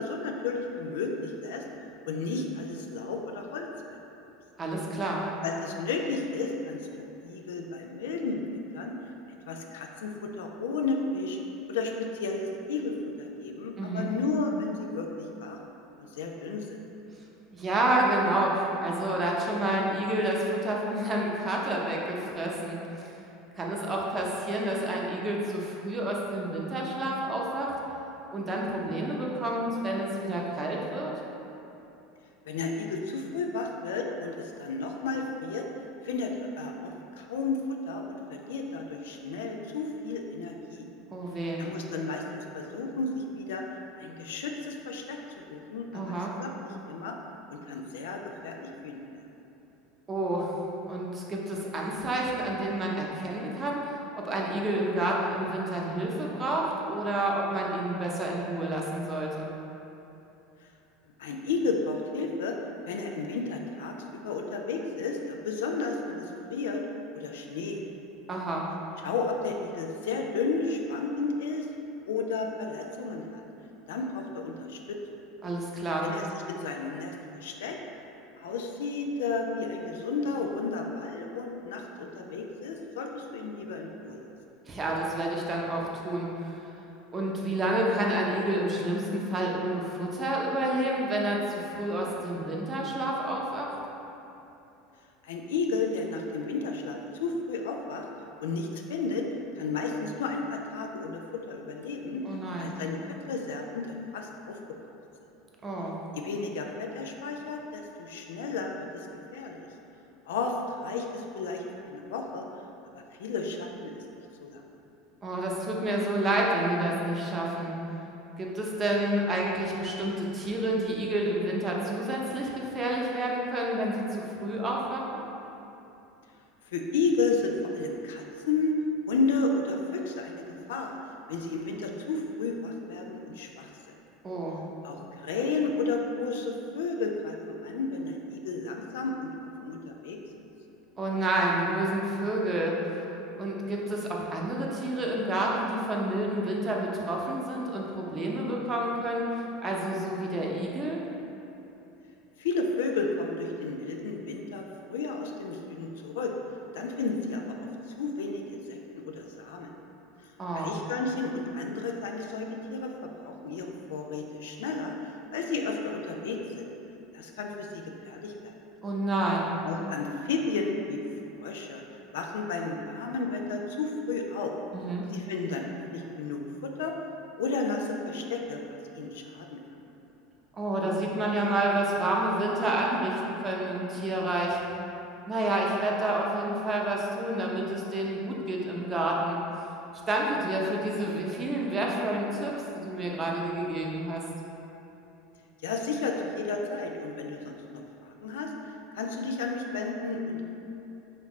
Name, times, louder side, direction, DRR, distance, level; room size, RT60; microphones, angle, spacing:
voice 1, 0.0-1.6 2.1-4.0 5.4-8.9 9.5-11.4 11.7-15.6 16.1-16.8 32.5-35.7 36.0-40.9 41.6-43.6 44.0-45.2 45.5-47.2 47.5-49.0 61.2-62.6 62.8-66.9 67.1-67.9 69.0-71.7 72.1-73.4 73.9-75.0 76.0-77.1 77.4-77.8 78.4-84.2 95.2-98.1 98.4-99.3 99.5-102.2 102.6-104.6 106.1-109.1 109.3-109.7 110.3-112.5 112.9-114.0 114.4-114.6 126.7-128.7 129.1-131.0 131.3-133.9 134.8-140.2 152.4-156.3 156.7-157.7 158.0-159.7 160.5-165.0 165.3-166.7 167.1-168.5 169.6-171.0 171.4-171.8 172.1-174.5 175.1-176.9 177.4-179.6 195.6-198.5 198.9-200.4, left 4 dB, 85° left, 3 dB, 0.3 m, -33 dB
voice 2, 4.6-5.2 13.8-14.1 17.5-22.8 23.6-27.7 28.3-31.1 41.1-41.6 45.9-46.3 50.1-50.5 50.9-59.5 68.3-68.7 75.4-76.0 84.7-86.5 87.1-93.8 102.2-102.7 105.6-106.0 115.2-117.8 118.4-125.2 134.2-134.6 141.0-142.8 143.4-151.0 160.4-160.7 168.8-169.6 174.7-175.1 180.6-184.6 185.3-189.4 190.1-194.2, right 1 dB, 30° right, -2 dB, 0.7 m, -29 dB
4.0 x 3.0 x 3.0 m, 2.9 s
hypercardioid pair, 95°, 0 cm